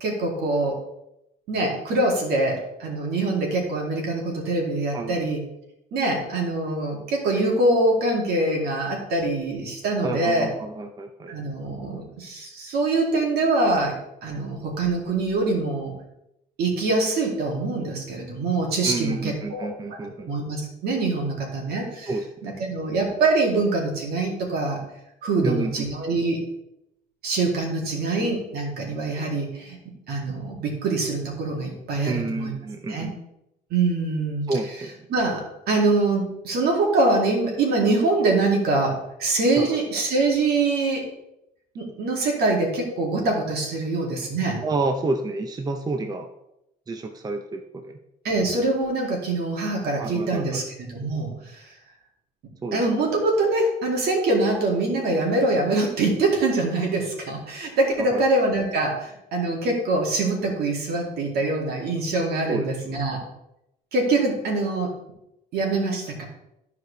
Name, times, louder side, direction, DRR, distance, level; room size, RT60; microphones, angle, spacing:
voice 1, 0.0-0.8 1.5-5.4 5.9-10.5 11.3-13.9 14.2-15.9 16.6-20.0 20.3-22.1 22.4-24.8 25.2-26.4 27.2-29.8 30.1-32.5 32.9-33.1 33.7-34.5 35.1-41.0 41.7-44.6 48.2-51.6 52.7-63.2 63.9-64.9 65.5-66.2, right 2 dB, 70° right, 0 dB, 2.6 m, -24 dB
voice 2, 10.0-11.3 18.8-20.3 22.1-22.6 25.4-25.9 32.1-33.2 34.5-34.9 39.6-39.8 44.6-46.3 46.9-48.0 50.0-50.6 52.6-52.8 58.0-58.2 62.5-62.7, right 3 dB, 25° right, 5 dB, 0.6 m, -29 dB
13.5 x 4.8 x 3.3 m, 0.84 s
cardioid pair, 110°, 17 cm